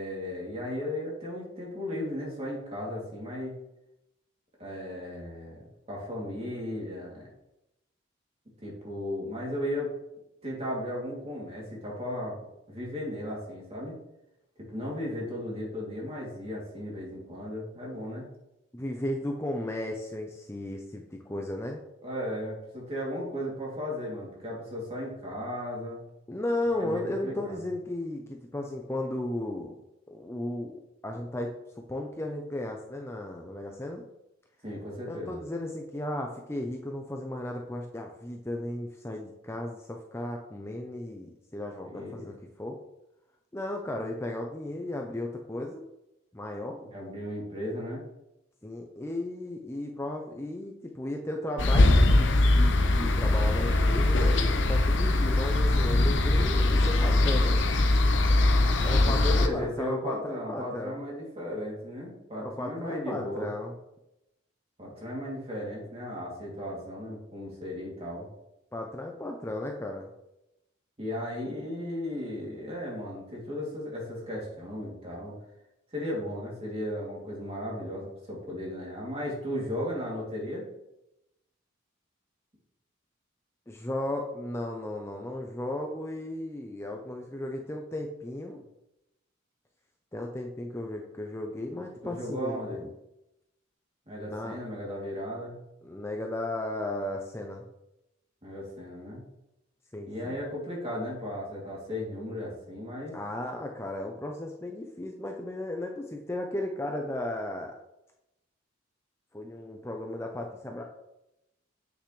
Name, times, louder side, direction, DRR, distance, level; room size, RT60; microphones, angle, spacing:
voice 1, 0.0-3.5 4.6-5.6 5.9-7.3 8.6-9.9 10.4-12.4 12.7-14.0 14.6-18.3 22.0-26.0 26.8-27.6 34.6-35.4 41.9-42.3 46.9-48.0 59.0-63.5 64.8-68.2 71.0-75.3 75.9-80.6 91.7-92.8 94.1-95.6 98.4-99.2 100.1-103.2, left 1 dB, 30° right, -4 dB, 2.6 m, -35 dB
voice 2, 18.7-21.8 26.3-29.8 30.1-30.8 31.0-31.5 31.9-34.0 35.1-42.8 43.5-45.8 46.3-46.8 48.6-52.3 52.5-57.6 58.8-61.0 62.4-63.7 68.7-70.1 83.7-88.6 90.1-92.9 94.2-94.5 95.8-97.6 99.9-100.4 103.1-107.7 109.3-110.8, left 1 dB, 15° left, 1 dB, 0.6 m, -35 dB
sound 1, 51.6-59.5, left 2 dB, 60° left, 0.7 m, -22 dB
8.2 x 6.8 x 3.2 m, 0.88 s
head